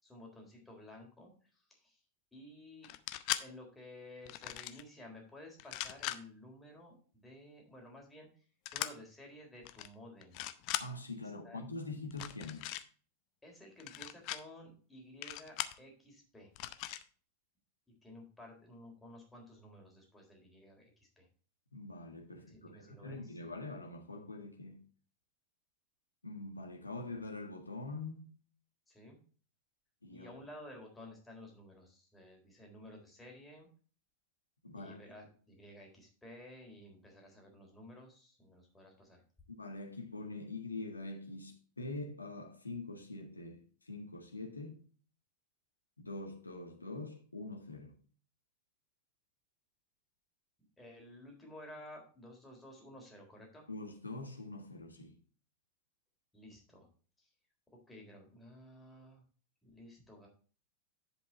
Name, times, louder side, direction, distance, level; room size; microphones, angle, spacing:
voice 1, 0.0-2.0 2.3-2.9 3.4-8.4 8.7-10.5 11.4-11.6 13.4-16.5 18.0-21.3 22.3-23.4 28.9-29.2 30.1-33.7 34.7-39.2 50.8-53.7 56.3-56.9 57.2-57.3 57.9-59.2 59.6-60.3, left 1 dB, 10° left, 3.8 m, -54 dB
sound 1, 2.8-3.4 4.2-4.8 5.6-6.2 8.6-8.9 9.6-9.9 10.2-10.8 12.1-12.8 13.8-14.4 15.2-15.8 16.5-17.0, left 15 dB, 45° left, 0.7 m, -39 dB
voice 2, 10.8-12.6 21.7-24.8 26.2-28.3 30.0-30.3 34.6-35.0 39.5-44.8 46.0-47.9 53.7-55.2, left 2 dB, 80° left, 1.7 m, -44 dB
10.5 x 5.5 x 4.2 m
figure-of-eight pair, 90°, 0 cm